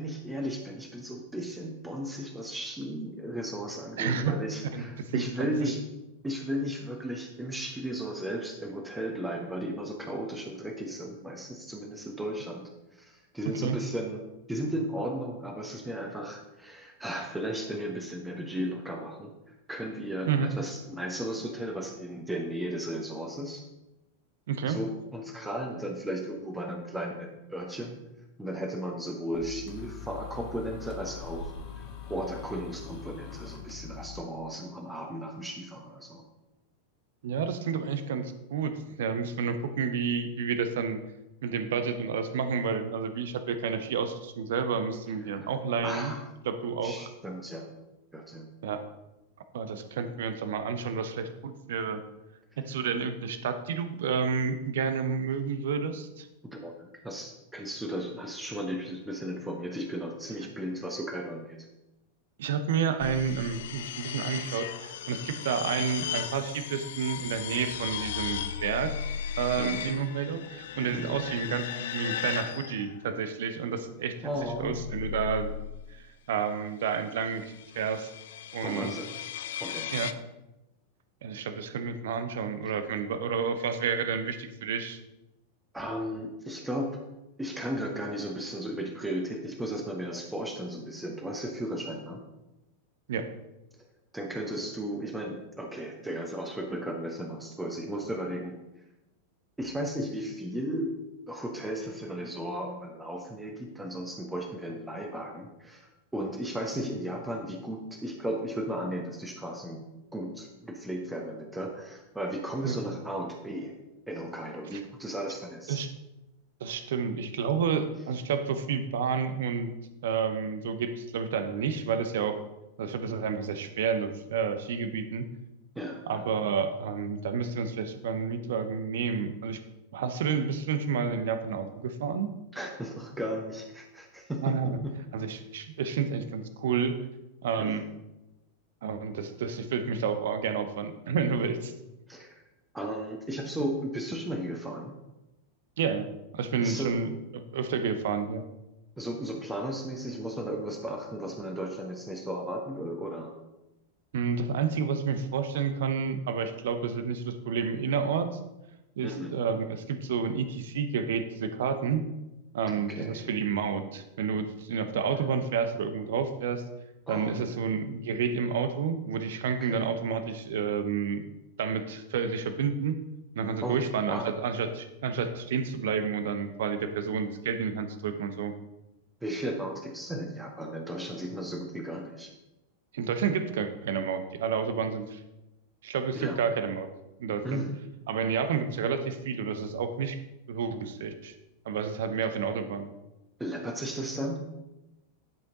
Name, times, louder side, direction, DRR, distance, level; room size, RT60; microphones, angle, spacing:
voice 1, 0.0-5.8 6.2-14.2 14.5-19.3 19.7-23.6 24.7-28.0 28.4-36.2 45.2-45.5 45.8-46.2 46.8-47.6 48.1-48.5 56.4-61.7 69.6-69.9 70.9-71.3 74.2-74.8 78.6-79.1 79.6-79.9 82.6-82.8 85.7-87.0 87.4-92.2 94.1-98.6 99.6-101.0 101.3-109.8 110.1-113.7 114.1-115.8 125.7-126.3 132.5-134.9 137.6-137.8 142.1-142.4 142.7-144.9 146.6-146.9 149.0-153.4 159.0-159.4 162.7-163.3 167.1-167.5 169.5-169.9 173.6-174.3 179.2-182.3 186.1-186.4 187.4-187.8 193.4-194.4, right 1 dB, 5° right, 1 dB, 1.1 m, -35 dB
voice 2, 4.0-4.3 4.7-5.7 13.6-13.8 20.3-20.5 24.5-24.8 37.2-41.0 41.4-46.1 46.4-47.1 48.6-48.9 49.5-52.0 52.6-56.3 62.4-75.5 76.3-78.1 78.5-78.9 79.9-80.1 81.2-85.0 93.1-93.3 112.6-112.8 114.7-114.8 115.7-115.9 116.6-119.7 120.0-122.4 122.8-125.3 126.1-129.6 129.9-132.3 134.4-134.8 135.1-137.0 137.4-137.8 138.8-141.7 145.8-146.1 146.3-147.1 147.3-148.4 154.1-158.3 159.0-162.0 162.5-166.6 167.1-171.2 171.6-173.0 173.4-178.5 182.9-185.2 185.8-186.9 187.2-187.6 188.1-190.2 190.5-191.3 191.6-192.9, right 6 dB, 60° right, 10 dB, 0.7 m, -30 dB
Motor Whir, 29.3-34.2, left 6 dB, 40° left, 1.4 m, -42 dB
sound 1, 63.0-73.2 74.2-76.0 77.1-80.1, left 9 dB, 60° left, 0.4 m, -37 dB
10.5 x 5.7 x 3.8 m, 0.96 s
figure-of-eight pair, 90°, 0 cm